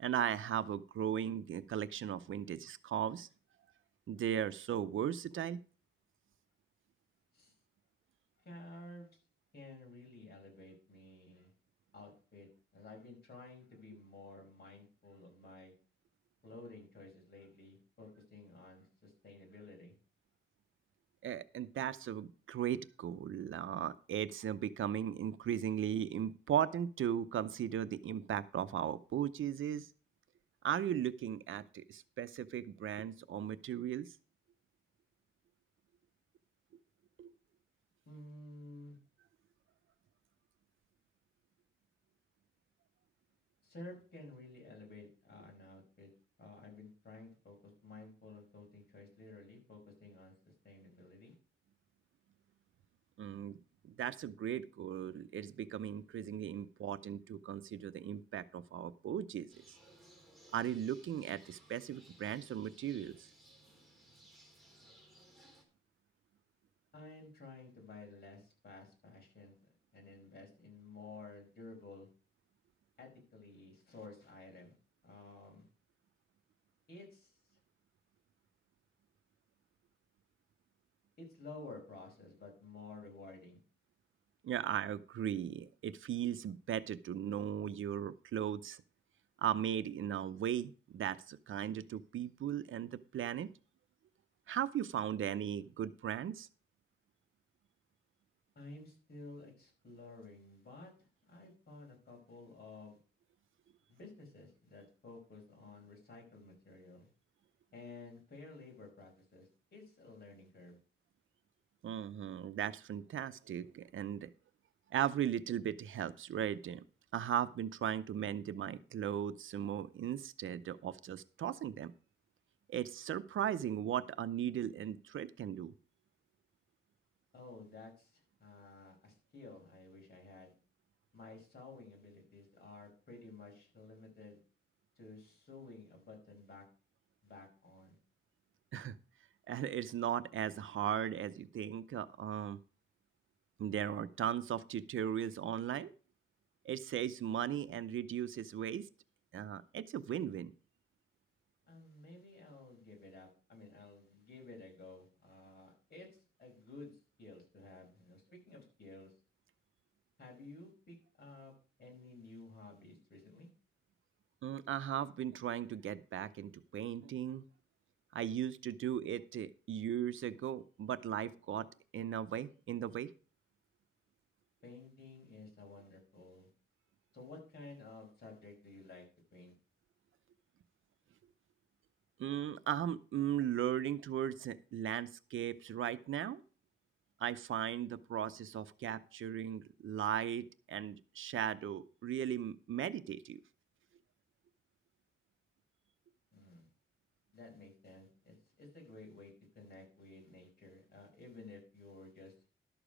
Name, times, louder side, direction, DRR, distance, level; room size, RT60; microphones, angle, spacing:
voice 1, 0.0-3.3 4.1-5.6 21.2-29.9 30.6-34.1 37.2-37.3 53.2-53.6 53.8-59.8 60.5-63.3 84.4-88.8 89.4-93.5 94.5-96.5 111.8-114.3 114.9-116.8 117.1-121.9 122.7-125.7 138.7-139.0 139.5-142.6 143.6-145.9 146.6-148.9 149.3-150.5 164.4-167.4 168.1-171.7 171.9-173.1 182.2-186.4 187.2-193.4, right 10 dB, 85° right, 14 dB, 0.6 m, -37 dB
voice 2, 8.4-9.1 9.5-11.5 11.9-15.7 16.4-19.9 38.1-39.0 43.6-46.1 46.4-51.3 66.9-69.5 69.9-72.1 73.0-74.8 75.0-75.7 76.9-77.4 81.2-83.6 98.5-103.0 103.9-107.1 107.7-110.8 127.3-130.5 131.1-134.4 135.0-136.6 137.2-138.0 151.6-159.1 160.2-161.5 161.8-163.5 174.6-176.5 177.1-179.0 179.3-179.5 196.3-196.7 197.3-202.3, left 3 dB, 50° left, 0 dB, 5.1 m, -53 dB
sound 1, 59.5-65.6, right 1 dB, ahead, 3.7 m, -62 dB
12.0 x 7.0 x 5.0 m, 0.37 s
wide cardioid pair, 110°, 20 cm